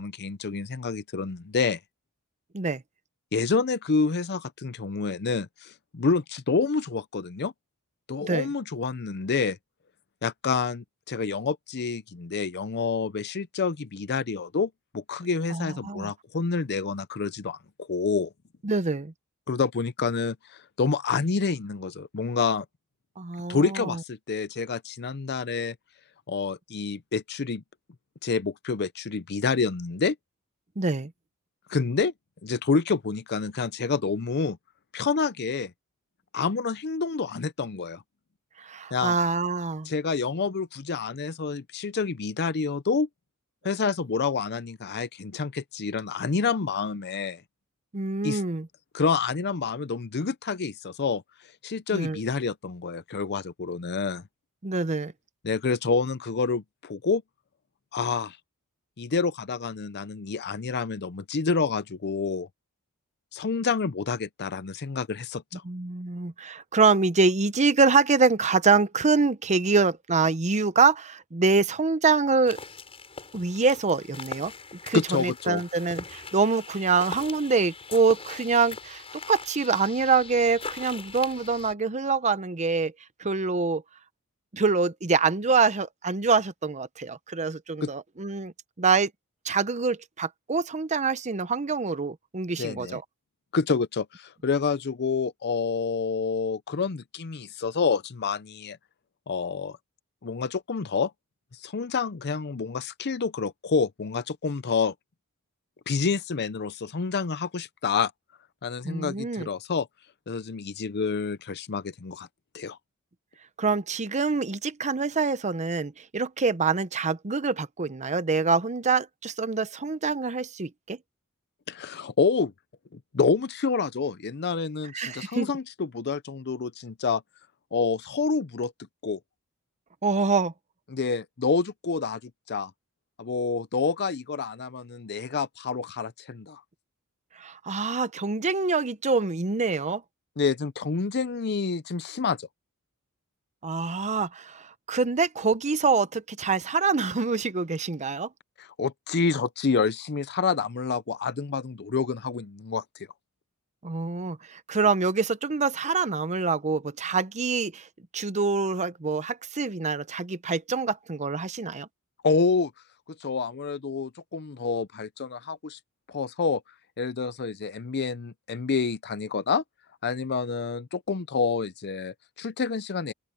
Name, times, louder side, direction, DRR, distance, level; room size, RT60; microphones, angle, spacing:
voice 1, 0.0-1.8 3.3-7.5 8.1-9.6 10.2-17.6 17.9-18.3 19.5-20.4 20.8-22.6 23.5-25.7 26.3-27.6 28.2-30.2 31.7-32.1 32.4-34.6 34.9-35.7 36.3-38.0 38.9-39.2 39.9-43.1 43.6-47.4 48.2-48.4 48.9-51.2 51.6-54.2 55.4-57.2 57.9-58.4 59.0-62.5 63.3-65.6 74.9-75.6 87.8-87.9 92.6-93.0 93.5-98.8 99.3-99.8 100.2-101.1 101.6-104.9 105.9-108.1 108.6-109.9 110.3-112.3 112.5-112.8 121.7-122.5 123.1-127.2 127.7-128.7 129.0-129.2 130.9-132.7 133.2-136.6 140.4-142.5 148.6-152.8 162.2-162.7 163.2-165.8 166.1-166.6 167.0-169.6 170.0-173.1, left 5 dB, 50° left, 0.6 m, -28 dB
voice 2, 15.5-16.1 18.6-19.1 23.2-23.9 30.8-31.1 38.6-39.9 47.9-48.7 51.9-52.2 54.6-55.1 65.6-72.6 73.3-74.5 74.8-82.9 83.2-83.8 84.5-88.5 88.8-89.1 89.4-93.0 108.8-109.5 113.6-121.0 124.9-125.5 130.0-130.5 137.4-140.0 143.6-148.3 153.8-157.9 158.1-161.9, right 4 dB, 30° right, 0.8 m, -25 dB
sound 1, 72.5-81.7, left 4 dB, 25° left, 7.3 m, -41 dB
open air
head